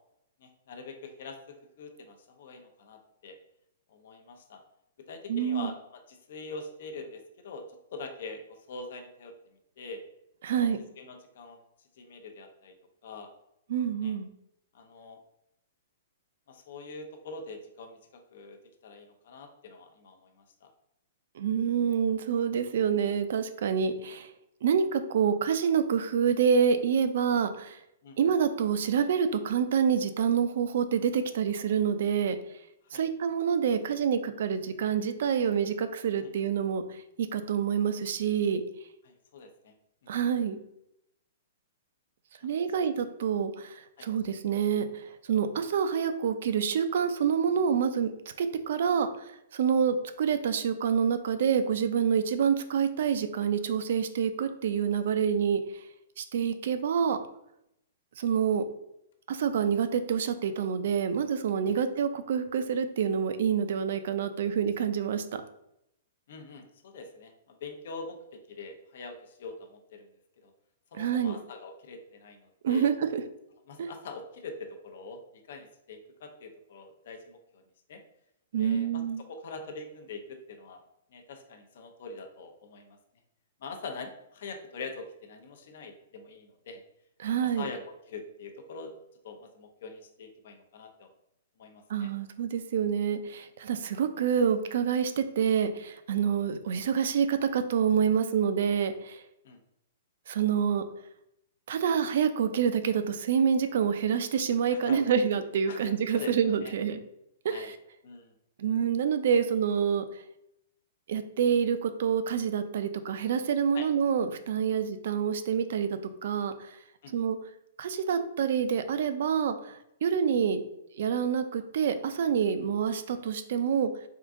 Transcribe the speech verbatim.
ね、なるべく減らす工夫っていうのはした方がいいのかなって思いました。具体的にうん。は、ま、自炊をしているんですけど、ちょっとだけお惣菜に頼ってみて、あの、自はい。炊の時間を縮めるであったりとか、うんうね、ん。あのま、そういうところで時間を短くできたらいいのかなってのは今思いました。うーん、そうですよね、確かに。何かこう家事の工夫で言えば、うん。今だと調べると簡単に時短の方法って出てきたりするので、はい。そういったもので家事にかかる時間自体を短くするうん。っていうのもいいかと思いますしはい、そうですね。うん。はい。そあ、れ以外そうだと、はい。そうですね、その朝早く起きる習慣そのものをまずつけてから、その作れた習慣の中でご自分の一番使いたい時間に調整していくっていう流れにしていけば、その朝が苦手っておっしゃっていたので、まずその苦手を克服するっていうのもいいのではないかなという風に感じました。うんうん、そうですね。ま、勉強目的で早起きしようと思ってるんですけど、そもそも朝はい。が起きれてないので、その、まず朝起きるってところをいかにしていくかっていうところを第一目標にして、うーええ、ま、そん。こから取り組んでいくっていうのは、ね、確かにその通りだと思いますね。ま、朝な早くとりあえず起きて何もしないでもいいので、朝早はい。く起きるっていうところをちょっとまず目標にしていけばいいのかなと思いますね。ああ、そうですよね。ただすごくお伺いしてて、あの、お忙しい方かと思いますのでうん。その、ただ早く起きるだけだと睡眠時間を減らしてしまいかねないなっていう感じそうですがするのね。で。はい。うん。うーん、なので、その、やっていること、家事だったりとか、減らせるもはい。のの負担や時短をしてみたりだとか、うん。その、家事だったりであれば、夜にやらなくて朝に回したとしても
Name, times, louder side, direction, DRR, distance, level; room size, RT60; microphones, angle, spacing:
voice 1, 0.4-3.4 3.9-4.6 5.1-7.6 7.9-9.3 9.8-10.0 10.5-10.7 11.0-11.6 12.0-12.7 13.0-13.3 14.0-14.1 14.7-15.2 16.5-18.0 18.3-18.6 18.8-20.7 28.0-28.2 32.9-33.0 36.2-36.3 39.0-39.7 40.0-40.1 42.8-42.9 44.0-44.1 66.3-70.1 70.4-70.5 70.9-72.9 73.7-75.2 75.5-77.6 77.9-78.0 78.6-79.0 79.3-80.8 81.1-83.0 83.6-86.8 87.4-89.0 89.2-91.1 91.6-92.1 99.4-99.6 104.7-105.0 105.7-106.3 106.6-106.7 107.5-107.7 108.0-108.3 113.7-113.9 114.7-114.8 117.0-117.1, left 4 dB, 55° left, 4 dB, 0.6 m, -44 dB
voice 2, 5.3-5.7 10.4-10.8 13.7-14.3 21.4-24.3 24.6-27.8 28.2-32.4 32.9-38.6 40.1-40.6 42.4-48.1 48.4-55.6 56.2-57.2 58.2-58.6 59.3-65.4 70.9-71.4 72.6-73.2 73.8-73.9 78.5-79.2 87.2-87.7 91.9-99.2 100.3-100.8 101.7-107.0 107.4-107.7 108.6-110.0 111.1-116.8 117.1-117.4 117.8-120.6 121.0-123.9, right 7 dB, 60° right, 10 dB, 0.4 m, -27 dB
3.6 x 2.4 x 3.6 m, 0.80 s
hypercardioid pair, 165°, 0 cm